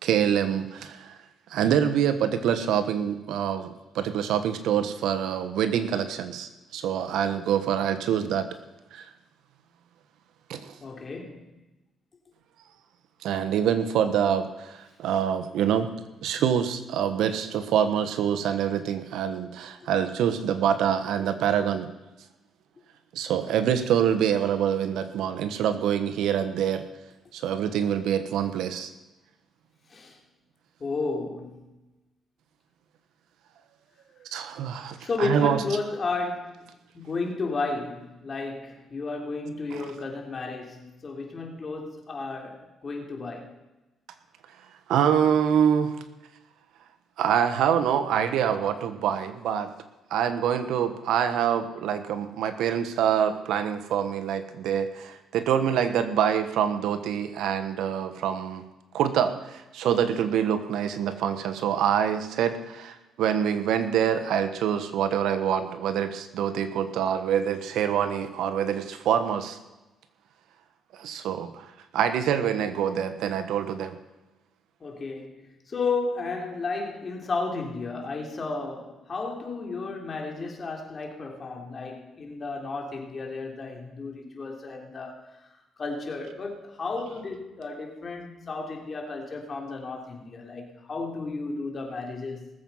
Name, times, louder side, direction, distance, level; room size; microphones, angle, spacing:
voice 1, 0.0-1.2 1.5-8.5 8.9-9.1 10.5-10.7 13.2-15.9 16.2-21.9 23.1-26.8 27.3-28.9 34.3-35.6 39.7-39.8 44.9-46.0 47.2-49.7 50.1-58.6 58.9-69.6 70.9-73.9, right 8 dB, 80° right, 1.3 m, -25 dB
voice 2, 10.8-11.5 15.6-15.7 19.8-19.9 29.9-30.2 30.8-31.7 35.0-36.7 36.9-43.6 74.8-85.5 85.8-92.5, left 3 dB, 40° left, 3.3 m, -33 dB
19.5 x 7.8 x 5.6 m
cardioid pair, 90°, 0 cm